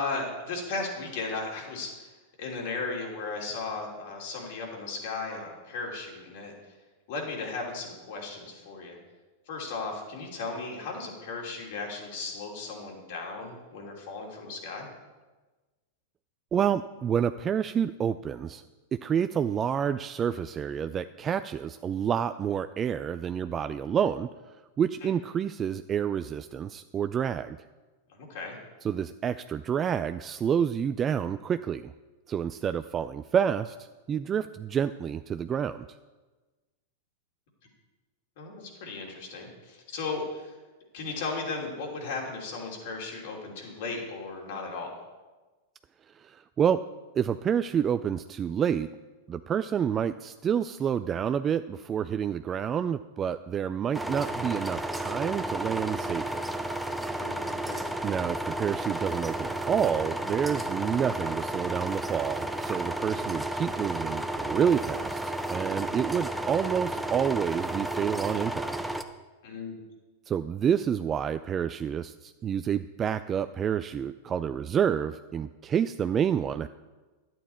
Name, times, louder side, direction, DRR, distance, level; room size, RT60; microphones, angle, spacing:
voice 1, 0.0-2.1 2.4-6.5 7.1-9.0 9.5-14.9 25.0-25.1 28.3-28.6 38.4-40.5 40.9-44.9 57.2-57.8 69.4-69.8, left 3 dB, 60° left, -1 dB, 3.1 m, -36 dB
voice 2, 16.5-18.6 19.0-24.3 24.8-27.6 28.8-31.9 32.3-35.9 46.2-46.8 47.2-48.9 49.3-56.4 58.0-68.8 70.3-76.7, right 8 dB, 25° right, 11 dB, 0.3 m, -28 dB
sound 1, 53.9-69.0, right 1 dB, 5° right, 0.7 m, -32 dB
11.0 x 9.1 x 4.3 m, 1.2 s
hypercardioid pair, 100°, 0 cm